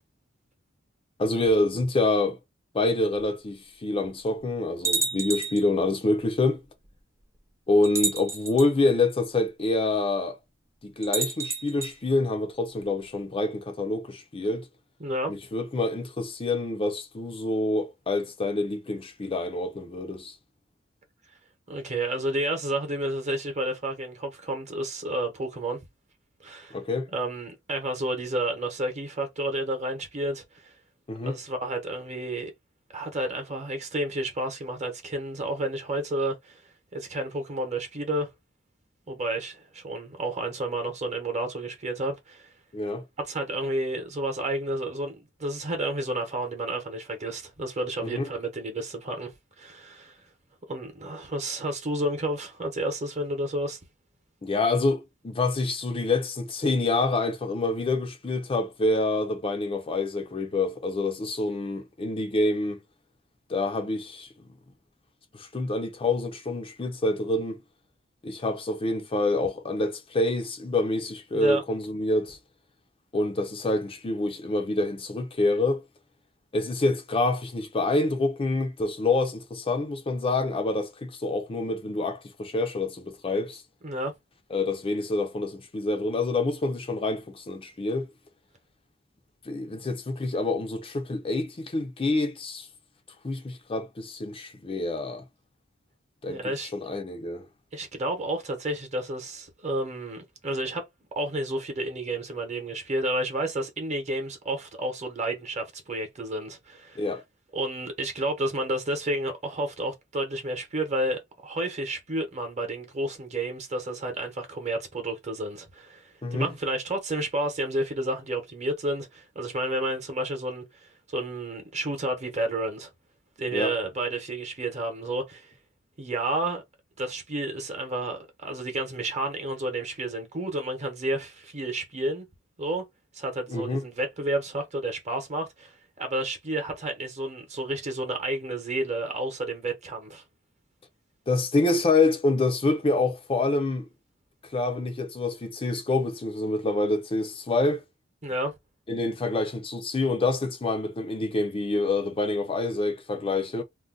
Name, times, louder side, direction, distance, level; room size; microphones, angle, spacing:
voice 1, 1.2-2.4 2.7-6.6 7.7-10.4 10.8-14.7 15.3-20.4 26.7-27.1 31.1-31.3 42.7-43.0 48.0-48.3 54.4-62.8 63.5-64.3 65.3-67.6 68.2-72.4 73.1-75.8 76.5-83.6 84.5-88.1 89.5-92.7 93.2-95.2 96.2-97.5 107.0-107.2 116.2-116.5 123.5-123.8 133.5-133.8 141.3-143.9 144.5-147.8 148.9-153.6, left 2 dB, 30° left, 0.5 m, -27 dB
sound 1, 3.2-3.3 4.0-4.1 4.8-5.7 6.8-6.9 7.8-8.7 11.0-11.9, right 3 dB, 15° right, 0.6 m, -29 dB
voice 2, 15.0-15.3 21.7-25.8 26.4-26.8 27.1-30.7 31.2-32.5 32.9-36.6 36.9-38.3 39.1-42.5 43.2-49.3 49.6-50.2 50.7-53.8 71.3-71.6 83.8-84.1 96.3-96.7 97.7-100.8 101.2-107.0 107.5-122.9 123.4-125.5 126.0-126.6 127.0-132.3 132.6-132.8 133.1-135.7 136.0-140.2 148.2-148.5, right 1 dB, 35° right, 0.9 m, -31 dB
2.6 x 2.2 x 3.7 m
head